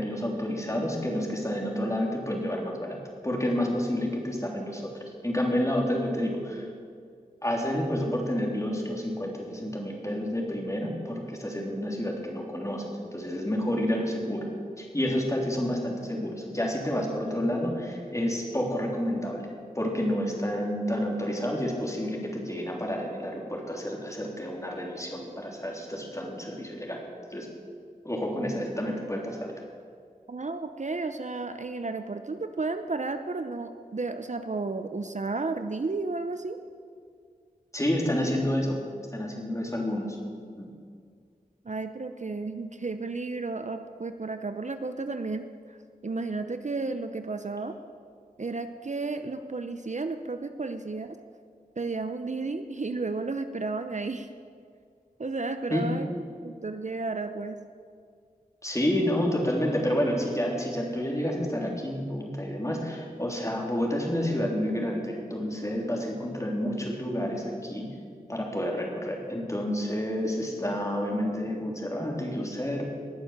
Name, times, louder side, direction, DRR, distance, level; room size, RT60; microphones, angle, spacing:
voice 1, 0.0-3.0 3.2-4.8 5.2-6.6 7.4-12.8 13.1-14.5 14.8-19.5 19.7-27.0 27.3-27.5 28.0-29.5 37.7-38.8 39.1-40.1 40.6-40.7 55.7-55.9 58.6-67.9 68.3-72.9, equal, 20° left, -1 dB, 3.4 m, -29 dB
voice 2, 30.3-36.6 41.6-45.4 45.7-45.8 46.0-47.7 48.4-51.2 51.8-54.3 55.2-56.1 56.4-57.6, right 3 dB, 50° right, 8 dB, 0.7 m, -32 dB
20.0 x 7.1 x 7.4 m, 2.1 s
wide cardioid pair, 45°, 15 cm